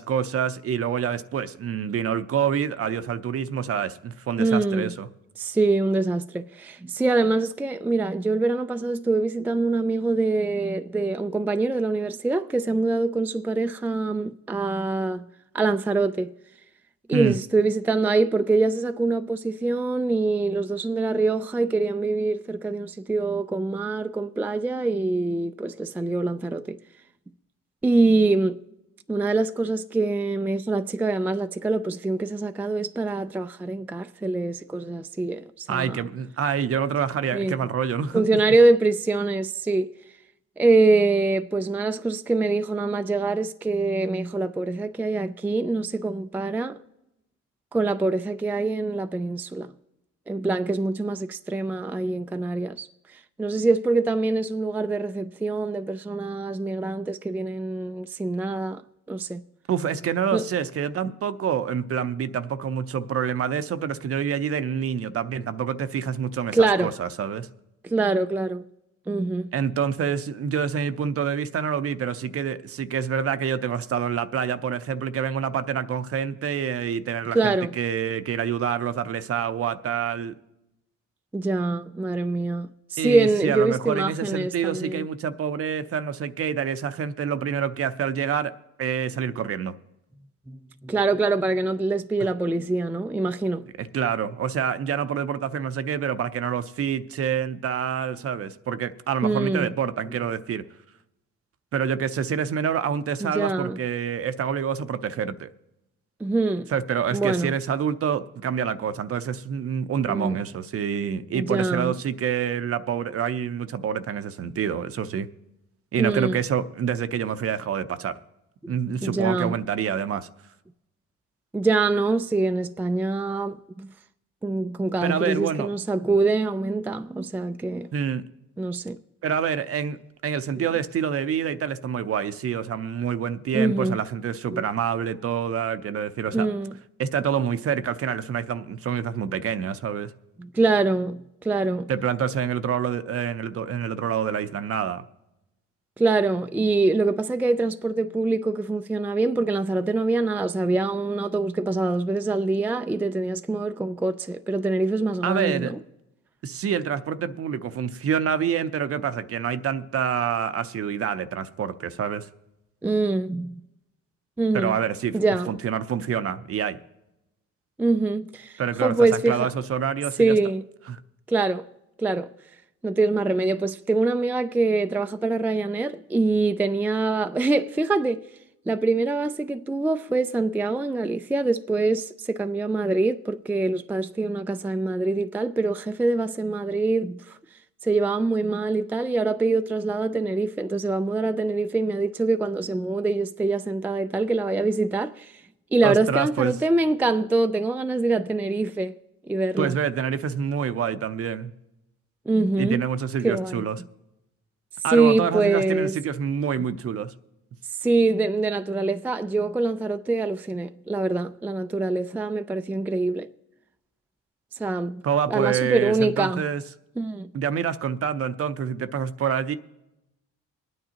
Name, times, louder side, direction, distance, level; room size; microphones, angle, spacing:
voice 1, 0.0-5.1 17.1-17.4 35.7-38.2 59.7-67.5 69.5-80.3 83.0-88.5 88.8-89.7 93.8-100.6 101.7-105.5 106.7-115.3 115.9-118.1 118.7-120.3 125.0-125.7 127.9-128.2 129.2-130.0 130.2-136.5 137.0-140.1 141.9-145.0 155.2-155.7 156.4-162.3 164.5-165.2 165.5-166.8 168.6-170.3 170.9-171.0 195.8-196.5 199.6-201.5 202.6-203.8 204.8-207.1 215.0-216.6 217.3-219.5, right 8 dB, 50° right, 0.6 m, -27 dB
voice 2, 4.4-4.9 5.4-15.2 15.5-16.3 17.1-26.8 27.8-28.6 29.1-36.0 37.3-37.6 38.1-39.9 40.6-46.8 47.7-49.7 50.3-52.9 53.4-58.8 59.1-59.4 60.3-60.5 66.5-66.9 67.8-68.7 69.1-69.5 77.3-77.7 81.3-85.0 90.5-93.7 99.2-99.7 103.2-103.8 106.2-106.7 107.1-107.6 110.1-110.4 111.3-111.9 116.0-116.4 118.6-119.5 121.5-123.9 124.4-127.9 128.6-129.0 133.5-134.0 134.5-134.6 136.3-136.7 140.4-141.9 146.0-155.8 162.8-163.5 164.4-164.8 165.1-165.5 167.8-169.4 170.2-170.6 171.3-171.7 172.0-172.3 172.8-178.3 178.7-187.4 187.8-195.3 195.7-198.9 199.3-199.8 202.3-202.8 203.2-203.6 204.9-206.0 207.8-213.3 214.6-215.0 215.3-216.4 217.0-217.3, right 3 dB, 5° right, 0.3 m, -24 dB
23.5 x 9.4 x 2.9 m
cardioid pair, 90°, 30 cm